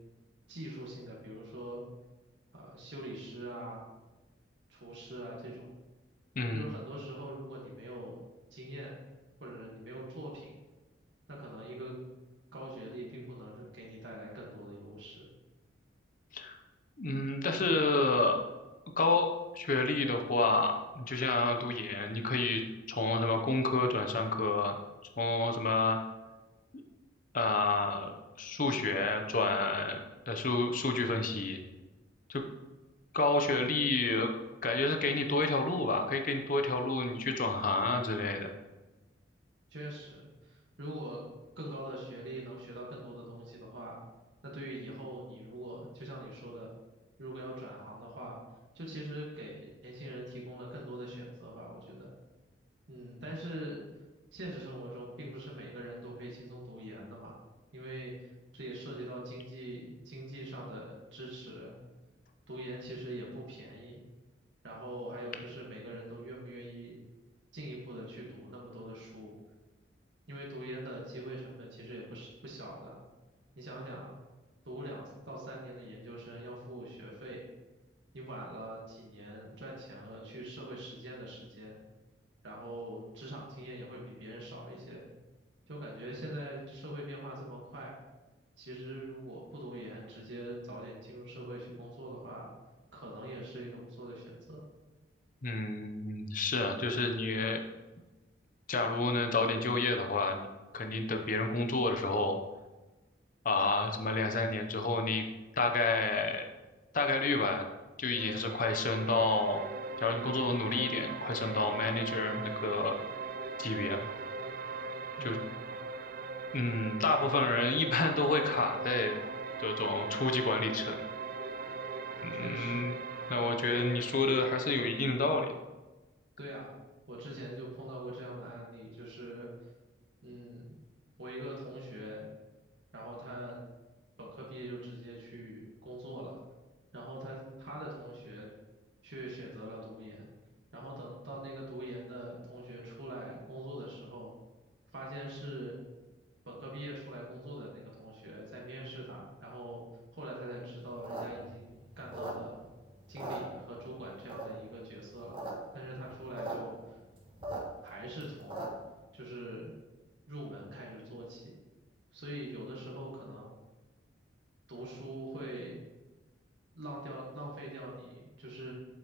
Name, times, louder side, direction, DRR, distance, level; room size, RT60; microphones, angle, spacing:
voice 1, 0.5-1.8 2.5-3.8 4.7-5.7 6.5-8.2 8.5-9.0 9.4-10.5 11.3-12.0 12.5-15.3 39.7-41.2 41.6-44.0 44.4-46.7 47.2-48.4 48.7-52.1 52.9-53.8 54.3-57.4 57.7-61.8 62.5-64.0 64.6-67.0 67.5-69.4 70.3-73.0 73.6-74.1 74.6-77.4 78.1-81.8 82.4-85.0 85.7-87.9 88.6-92.5 92.9-94.6 115.2-115.6 122.3-122.9 126.4-126.7 127.1-129.7 130.2-130.8 131.2-132.3 132.9-133.6 134.2-136.4 136.9-138.5 139.0-140.3 140.7-144.3 144.9-145.8 146.5-149.8 150.1-152.6 153.1-155.4 155.7-157.0 157.8-158.7 159.1-159.7 160.3-161.5 162.1-163.5 164.7-165.8 166.7-168.7, right 1 dB, 75° right, -3 dB, 1.7 m, -44 dB
voice 2, 17.0-18.4 19.0-22.6 22.9-24.8 25.2-26.0 27.3-31.6 32.3-32.4 33.1-34.3 34.6-38.5 95.4-97.6 98.7-100.5 100.7-102.4 103.4-105.2 105.5-106.4 106.9-107.7 108.0-109.6 110.0-112.9 113.6-114.1 115.2-115.4 116.5-119.2 119.6-120.9 122.2-122.9 123.3-125.5, left 3 dB, 45° left, 5 dB, 0.7 m, -30 dB
sound 1, 108.2-125.1, right 4 dB, 50° right, 0.3 m, -40 dB
sound 2, 150.9-152.7 153.0-153.9 154.3-154.7 155.1-155.5 155.8-155.9 156.0-156.6 156.9-158.9, right 2 dB, 25° right, 1.4 m, -40 dB
8.3 x 7.4 x 3.0 m, 1.1 s
head